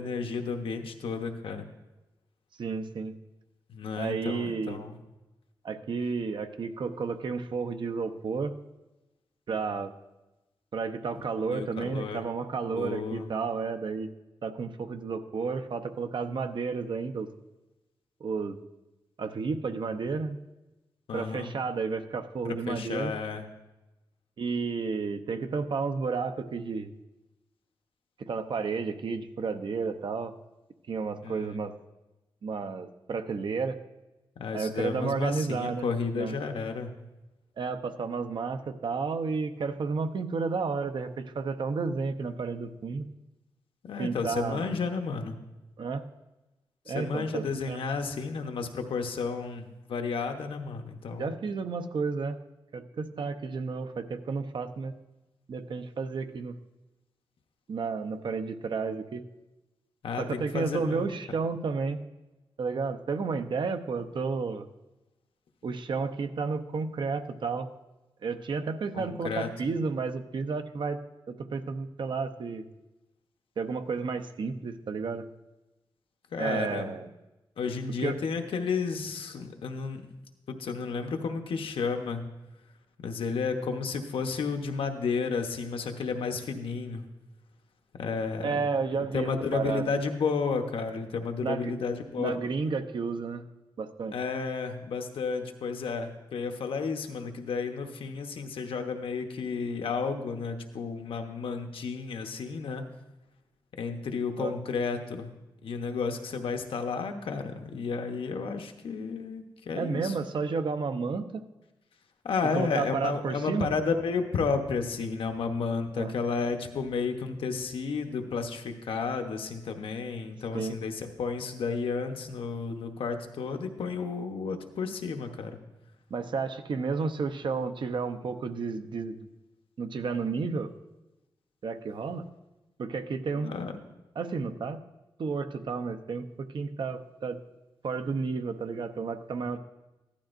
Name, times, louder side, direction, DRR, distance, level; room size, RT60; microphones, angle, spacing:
voice 1, 0.0-1.6 3.7-4.9 11.5-12.3 12.7-13.3 21.1-21.5 22.5-23.4 31.2-31.6 34.4-36.9 43.8-45.4 46.9-51.3 60.0-61.0 68.9-69.5 76.3-76.9 77.6-80.0 80.5-82.2 83.0-87.1 87.9-88.5 89.1-92.4 94.1-102.8 103.8-105.3 105.6-110.1 112.2-125.6 133.4-133.7, left 5 dB, 85° left, 5 dB, 1.0 m, -32 dB
voice 2, 2.6-3.1 3.9-4.8 5.6-8.5 9.5-9.9 10.7-14.1 14.4-17.3 18.2-18.6 19.2-20.4 21.1-23.1 24.4-26.9 28.2-30.3 30.9-31.7 32.4-33.8 34.5-35.9 36.2-36.3 37.6-43.1 44.0-44.7 45.8-46.1 46.9-47.8 51.1-52.4 52.7-54.9 55.5-56.6 57.7-59.2 60.2-62.0 62.6-64.7 65.6-67.7 68.2-71.0 71.3-72.6 73.6-75.2 76.4-77.1 78.0-78.2 88.4-89.9 91.4-91.7 92.2-93.4 93.8-94.1 104.4-104.5 109.7-111.5 112.5-113.7 116.0-116.1 120.5-120.8 126.1-129.2 129.8-130.7 131.6-132.2 132.8-133.5 134.2-134.8 135.2-137.4 137.8-139.6, right 4 dB, 65° right, 8 dB, 0.8 m, -32 dB
15.5 x 11.5 x 2.6 m, 1.0 s
wide cardioid pair, 90°, 9 cm